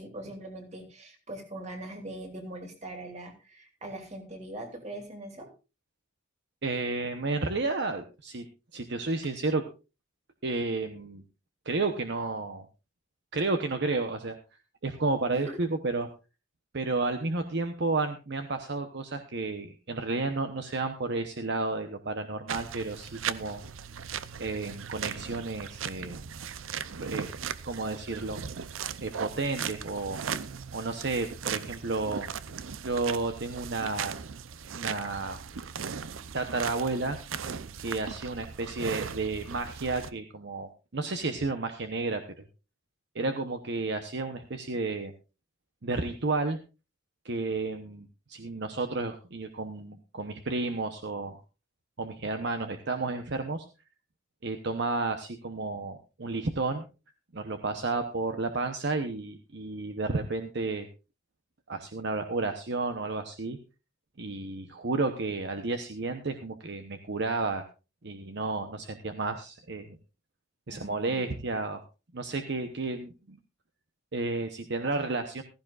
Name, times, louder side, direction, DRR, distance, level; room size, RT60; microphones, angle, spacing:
voice 1, 0.0-5.5 15.3-15.7 70.7-71.5, right 1 dB, 35° right, 3 dB, 2.8 m, -41 dB
voice 2, 6.6-8.4 8.7-9.7 10.4-11.2 11.6-12.6 13.3-14.4 14.8-16.1 16.7-23.6 24.4-26.2 27.0-27.3 27.7-28.4 29.0-30.2 30.7-32.3 32.8-34.1 34.7-35.4 36.3-37.2 37.8-42.4 43.1-45.1 45.8-46.6 47.2-51.4 52.0-53.6 54.4-56.8 57.3-60.9 61.7-63.6 64.2-67.6 68.0-69.9 70.7-71.8 72.1-73.4 74.1-75.4, right 3 dB, 60° right, 7 dB, 1.0 m, -32 dB
sound 1, 22.5-40.1, right 7 dB, 90° right, 0.6 m, -38 dB
15.5 x 14.5 x 2.5 m, 0.31 s
head